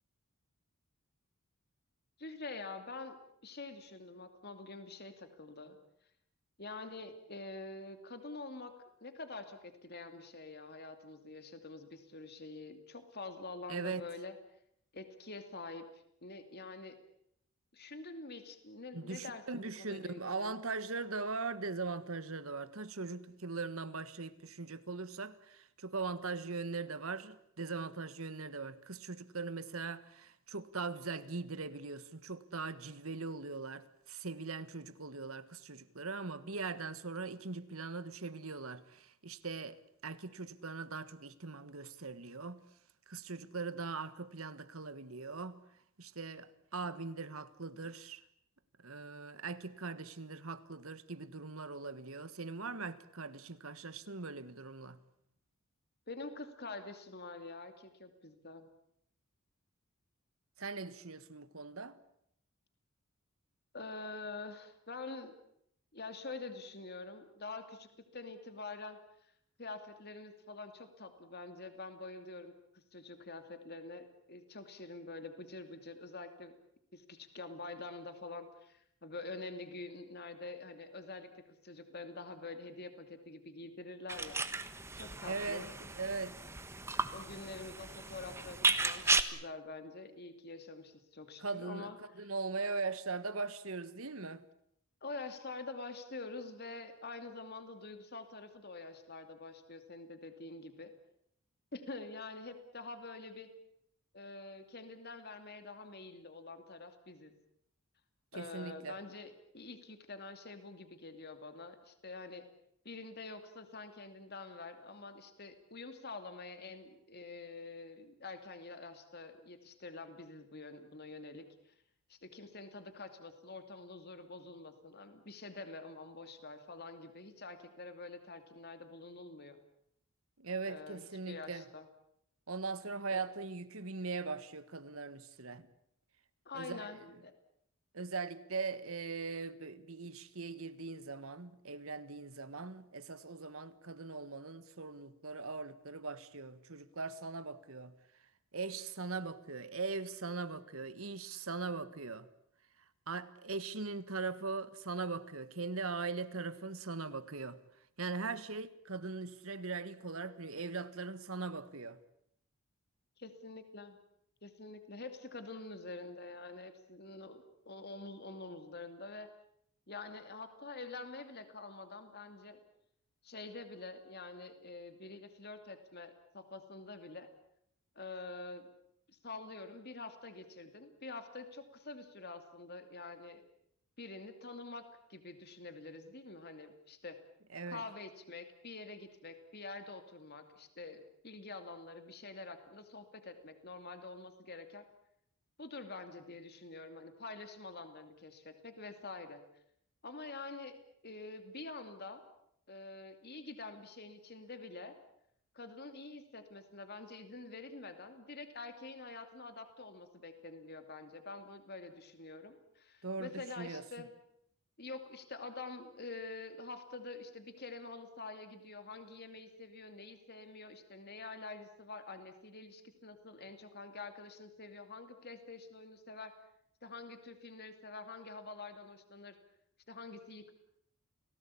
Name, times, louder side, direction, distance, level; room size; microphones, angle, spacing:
voice 1, 2.2-3.2 3.4-5.8 6.6-8.7 9.0-14.3 14.9-17.0 17.7-20.6 56.1-58.7 63.7-65.3 65.9-69.0 69.6-76.5 76.9-84.4 85.0-85.7 87.1-92.3 95.0-100.9 101.7-103.5 104.1-107.3 108.3-112.5 112.8-121.7 122.1-129.6 130.7-131.9 133.1-133.2 136.4-137.3 163.2-164.0 164.4-169.3 169.9-172.6 173.2-177.3 178.0-178.7 179.1-183.4 184.0-184.8 185.1-187.2 187.7-194.8 195.6-199.4 200.0-200.8 201.0-202.2 202.7-205.0 205.5-214.1 214.8-226.3 226.8-229.4 229.9-230.5, left 3 dB, 50° left, 2.8 m, -47 dB
voice 2, 13.7-14.0 18.9-42.6 43.1-45.6 46.0-48.2 48.8-55.0 60.6-62.0 85.2-85.7 85.9-86.4 91.4-91.9 92.2-94.4 108.3-109.0 130.4-131.7 132.5-135.7 136.5-136.9 137.9-147.9 148.5-152.3 153.1-157.6 158.0-162.0 187.5-187.8 213.0-213.8, right 4 dB, 75° right, 1.6 m, -40 dB
sound 1, 84.1-89.2, right 3 dB, 10° right, 1.3 m, -34 dB
29.5 x 19.0 x 8.6 m
head